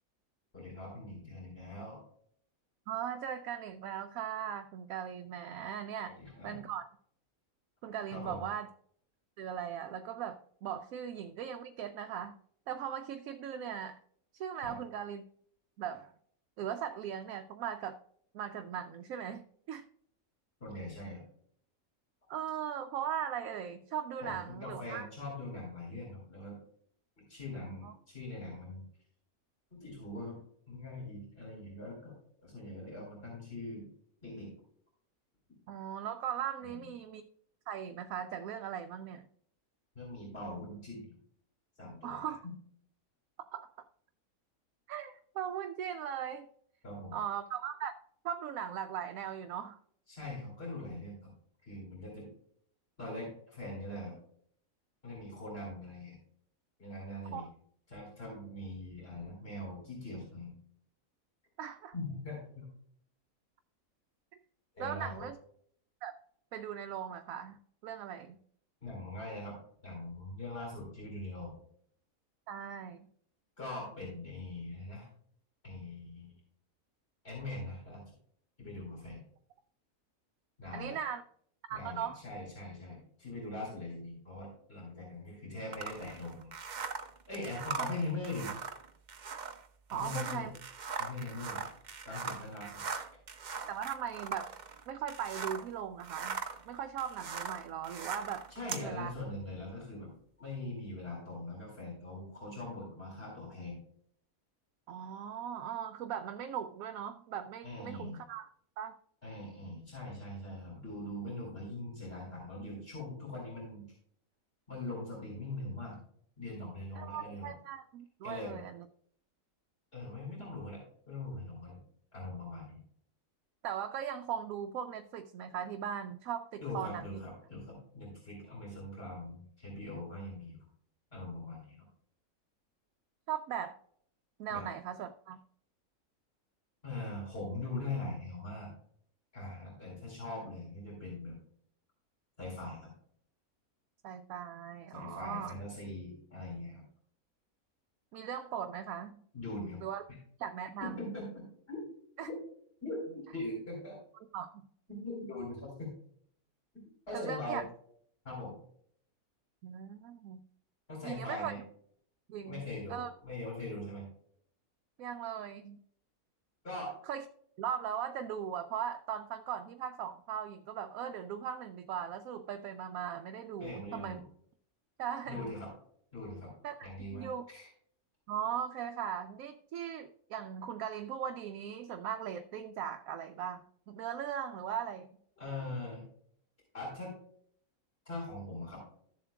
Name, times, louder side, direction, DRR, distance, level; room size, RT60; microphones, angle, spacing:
voice 1, 0.5-2.0 6.1-6.6 8.1-8.4 14.6-14.8 20.6-21.2 24.2-26.6 27.2-28.8 29.8-30.4 30.7-32.2 32.4-33.9 34.2-34.5 36.6-36.9 40.0-41.1 41.8-42.2 46.8-47.2 50.1-51.3 51.6-52.3 53.0-54.1 55.0-56.2 56.8-57.5 57.9-60.6 61.9-62.7 64.7-65.3 68.8-69.6 69.8-71.6 73.6-75.1 75.6-76.3 77.2-78.0 78.6-79.2 80.6-81.0 81.7-86.5 87.3-88.5 89.9-90.5 91.0-91.7 92.0-92.8 98.5-100.1 100.4-103.8 107.6-108.2 109.2-113.8 114.7-116.0 116.4-117.5 118.2-118.6 119.9-120.8 121.1-121.8 122.1-122.8 126.6-130.6 131.1-131.8 134.5-134.7 136.8-138.7 139.3-141.3 142.4-142.9 144.9-146.8 149.3-149.8 150.8-151.9 152.2-152.4 152.8-154.0 154.9-155.9 157.1-157.6 158.2-158.6 160.9-161.6 162.4-164.1 166.6-167.0 173.6-174.2 175.3-175.7 176.1-176.5 176.8-177.7 185.4-186.0 186.7-187.1 188.1-188.8, left 2 dB, 45° left, -4 dB, 3.8 m, -41 dB
voice 2, 2.9-6.2 6.4-6.9 7.8-8.7 9.4-12.3 12.7-14.0 14.3-15.2 15.8-16.1 16.6-18.0 18.3-19.8 22.3-25.1 27.7-27.9 35.7-37.2 37.7-39.3 42.0-42.4 43.4-43.7 44.9-46.5 47.1-47.9 48.2-49.8 57.3-57.5 61.6-61.9 64.8-65.4 66.0-66.1 66.5-68.4 72.5-73.1 80.7-81.2 81.7-82.2 87.8-87.9 89.9-90.5 93.7-94.5 94.9-99.1 104.9-108.5 108.8-108.9 117.0-118.9 123.6-127.2 133.3-133.8 134.4-135.4 144.0-145.5 148.1-149.2 149.8-150.0 150.4-151.1 152.2-152.3 154.3-154.7 157.1-157.7 159.6-160.4 161.0-161.5 162.3-162.6 162.9-163.1 165.0-165.8 167.1-167.2 167.6-174.2 175.0-175.5 176.6-177.4 178.3-185.1, right 9 dB, 75° right, 7 dB, 1.0 m, -39 dB
sound 1, 85.7-95.7 96.0-98.9, right 5 dB, 45° right, 0.6 m, -40 dB
13.5 x 7.2 x 2.3 m, 0.63 s
omnidirectional pair, 1.5 m